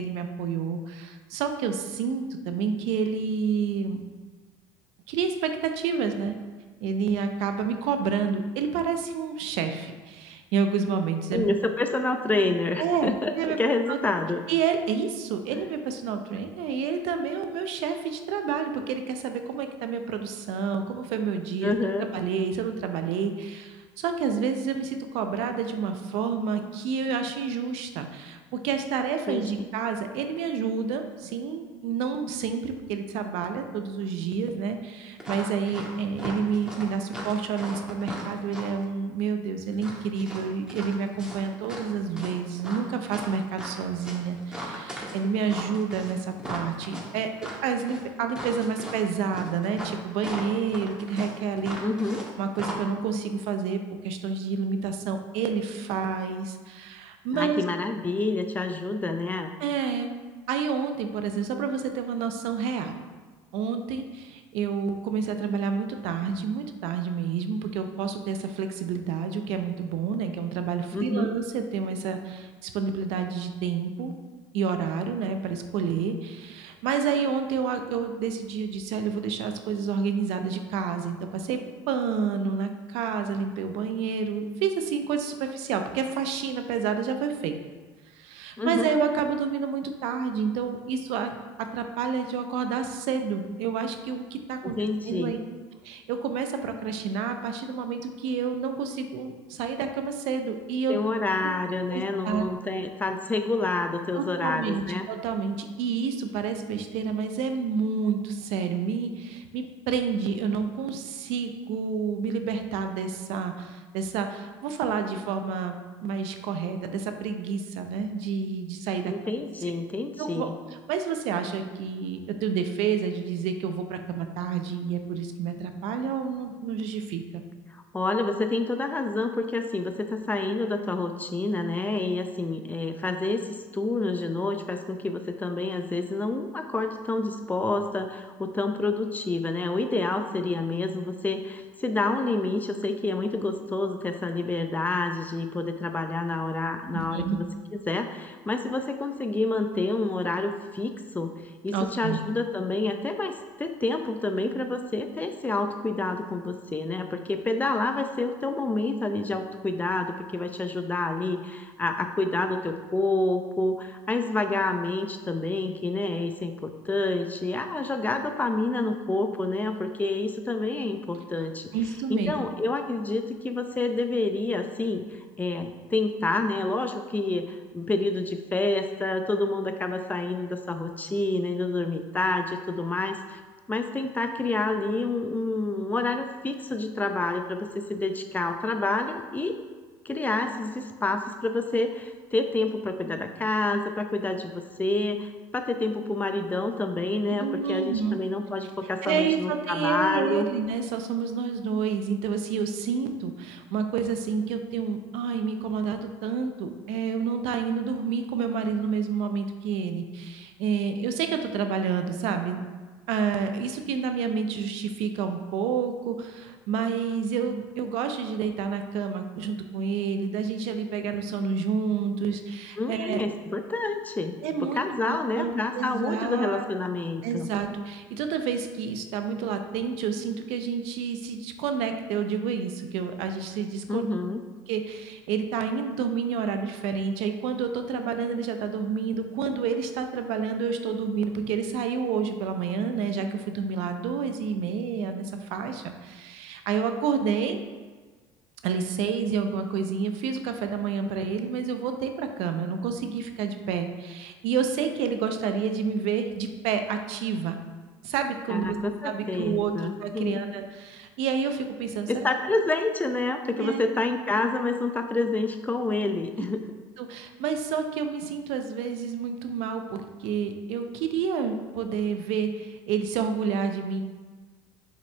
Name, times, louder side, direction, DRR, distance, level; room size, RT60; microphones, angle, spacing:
voice 1, 0.0-4.0 5.1-6.3 6.8-11.5 12.8-13.6 13.9-14.0 14.5-21.7 22.0-51.8 52.4-57.6 59.6-60.2 60.5-63.0 63.5-74.1 74.5-87.6 88.2-95.4 95.8-101.0 101.4-101.5 101.9-102.4 104.1-119.1 120.2-120.5 120.9-127.4 146.9-147.4 151.7-152.2 171.7-172.3 197.4-198.2 199.0-212.6 213.1-223.2 224.4-226.7 227.2-234.1 234.7-247.6 248.6-257.5 258.0-258.8 259.0-262.1 263.5-263.8 267.0-274.0, right 6 dB, 75° right, 7 dB, 0.6 m, -29 dB
voice 2, 11.3-14.4 21.6-22.1 29.3-29.5 51.8-52.2 57.3-59.5 70.9-71.3 88.6-88.9 94.6-95.4 100.9-105.1 119.1-120.5 127.9-147.4 147.7-171.7 172.1-183.4 183.7-189.6 190.0-194.5 194.8-200.5 222.8-227.5 233.9-234.4 258.5-260.4 262.1-266.6, left 2 dB, 15° left, 6 dB, 0.6 m, -28 dB
sound 1, 35.2-35.9 36.2-38.8 39.7-41.9 42.1-52.3 52.6-52.7, equal, 5° right, 1.7 m, -38 dB
6.9 x 5.0 x 3.3 m, 1.4 s
hypercardioid pair, 70°, 11 cm